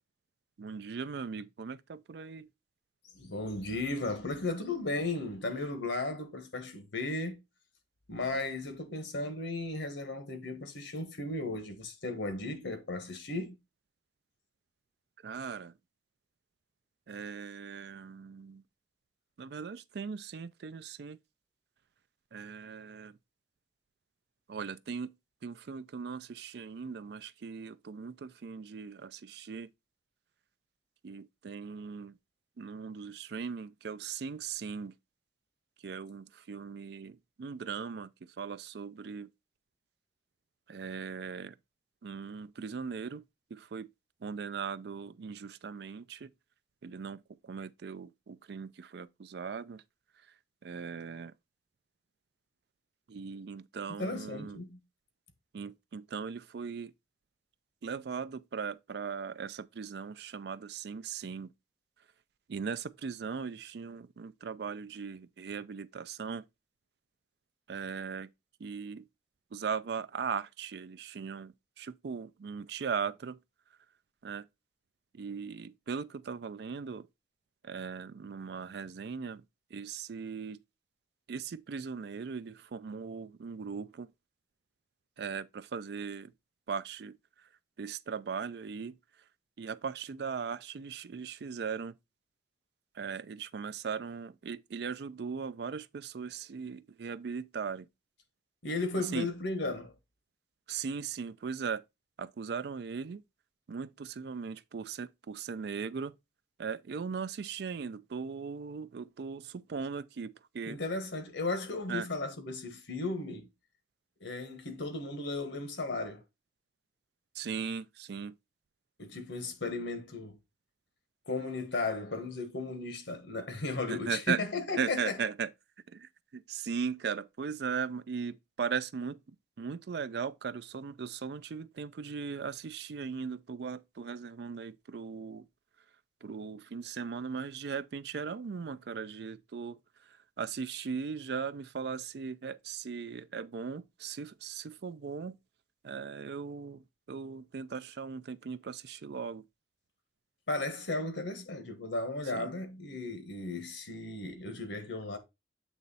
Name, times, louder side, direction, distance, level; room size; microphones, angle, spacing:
voice 1, 0.6-2.5 15.2-15.7 17.1-18.6 19.4-21.2 22.3-23.2 24.5-25.1 25.4-29.7 31.0-32.2 32.6-34.9 35.8-38.1 38.4-39.3 40.7-41.5 42.0-43.2 43.5-43.9 44.2-46.3 46.8-49.8 50.6-51.3 53.1-54.6 55.5-56.9 57.8-61.5 62.5-66.4 67.7-68.3 68.6-69.0 69.5-73.4 74.2-74.5 75.1-77.1 77.6-79.4 79.7-80.6 81.3-84.1 85.2-86.3 86.7-87.2 87.8-89.0 89.6-92.0 93.0-97.9 99.1-99.3 100.7-101.8 102.2-103.2 103.7-106.2 106.6-110.8 111.9-112.1 117.4-118.3 123.9-124.4 124.8-125.5 125.9-129.2 129.6-135.5 136.2-139.8 140.4-145.3 145.8-146.8 147.1-149.4 152.3-152.5, right 6 dB, 60° right, 0.4 m, -38 dB
voice 2, 3.1-7.4 8.1-13.5 54.0-54.8 98.6-99.9 110.6-113.5 114.2-116.2 119.0-120.4 121.3-125.2 150.5-155.2, left 2 dB, 85° left, 1.4 m, -35 dB
8.0 x 3.1 x 4.0 m
head